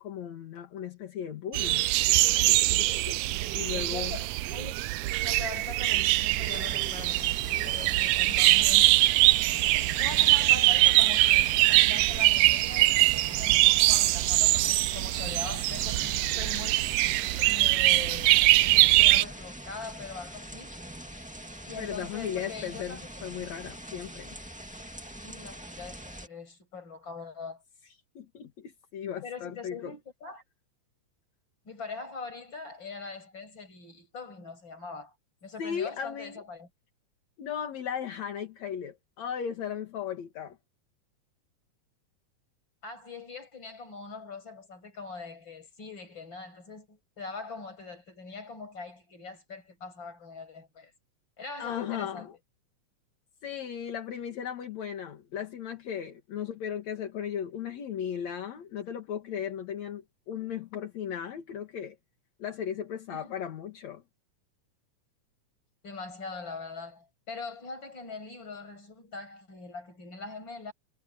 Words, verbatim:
como una, una especie de bullying. Y luego... La familia de Spencer fue muy rara, siempre. La familia de Spencer es súper loca, ¿verdad? Sí, sí, bastante. Pero si te soy sincera, mi pareja favorita era la de Spencer y, y Toby, ¿no? Se llamaba. Me sorprendió sí, bastante mí, esa pareja. No, a mí la de Hannah y Caleb. Ay, esa era mi favorita. Ah, sí, es que ellos tenían como unos roces bastante como de que sí, de que no. Entonces te daba como, te, te tenía como que ahí que querías ver qué pasaba con ellos después. Era bastante Ajá. interesante. Sí, la primicia era muy buena. Lástima que no supieron qué hacer con ellos. Una gemela, no te lo puedo creer, no tenían un mejor final. Creo que la serie se prestaba para mucho. Demasiado, la verdad. Pero fíjate que en el libro resulta que la que tiene la gemela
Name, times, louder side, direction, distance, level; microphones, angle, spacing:
voice 1, 0.0-4.1 8.3-8.8 21.8-24.3 28.1-29.9 35.6-36.4 37.4-40.6 51.6-52.3 53.4-62.0 62.4-64.0, left 8 dB, 70° left, 3.1 m, -36 dB
sound 1, 1.5-19.2, right 18 dB, 85° right, 1.4 m, -23 dB
voice 2, 3.3-4.7 5.2-7.2 7.7-8.9 10.0-16.8 17.5-20.8 21.6-23.0 25.2-27.6 29.2-30.4 31.6-35.1 35.4-36.7 42.8-50.9 51.4-52.3 63.1-63.4 65.8-70.7, left 4 dB, 40° left, 7.7 m, -42 dB
Rain Loop (unfiltered), 6.4-26.3, equal, 5° right, 1.6 m, -43 dB
omnidirectional pair, 3.3 m